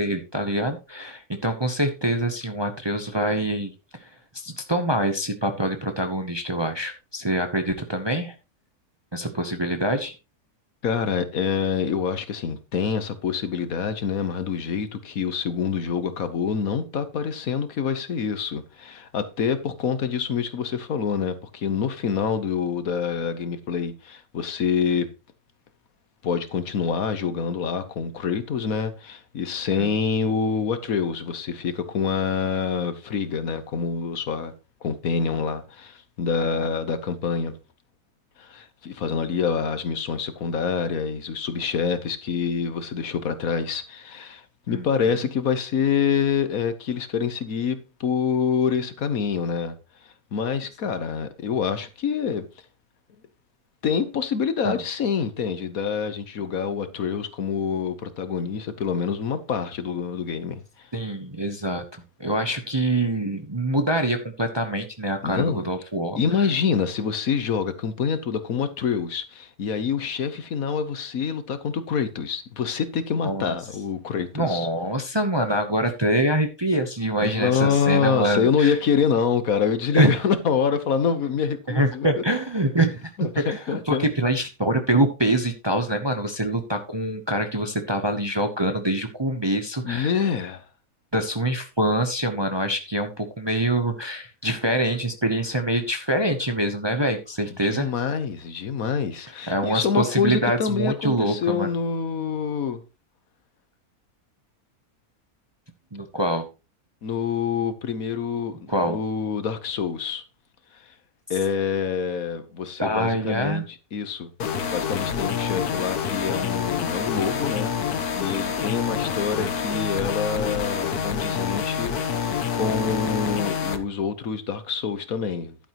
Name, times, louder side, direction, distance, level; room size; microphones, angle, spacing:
voice 1, 0.0-3.7 4.0-4.1 4.3-8.3 9.1-10.1 29.8-29.9 36.4-36.5 44.7-44.9 50.9-51.0 54.6-54.8 60.9-61.8 62.2-66.2 73.2-73.6 74.3-78.8 79.9-80.1 81.7-83.6 83.9-90.1 91.1-97.9 99.5-101.7 105.9-106.4 108.7-109.0 112.8-113.6 119.4-119.5, right 1 dB, 20° right, 0.8 m, -25 dB
voice 2, 10.8-25.1 26.2-34.5 34.8-37.5 38.4-49.7 50.3-52.5 53.8-60.6 65.2-65.6 66.2-74.7 77.2-82.1 83.2-84.1 89.8-90.6 97.6-102.8 107.0-110.2 111.3-114.3 114.7-117.7 118.2-125.6, left 6 dB, 65° left, 1.5 m, -26 dB
sound 1, 114.4-123.8, left 7 dB, 80° left, 1.5 m, -27 dB
11.0 x 9.0 x 3.0 m
omnidirectional pair, 1.6 m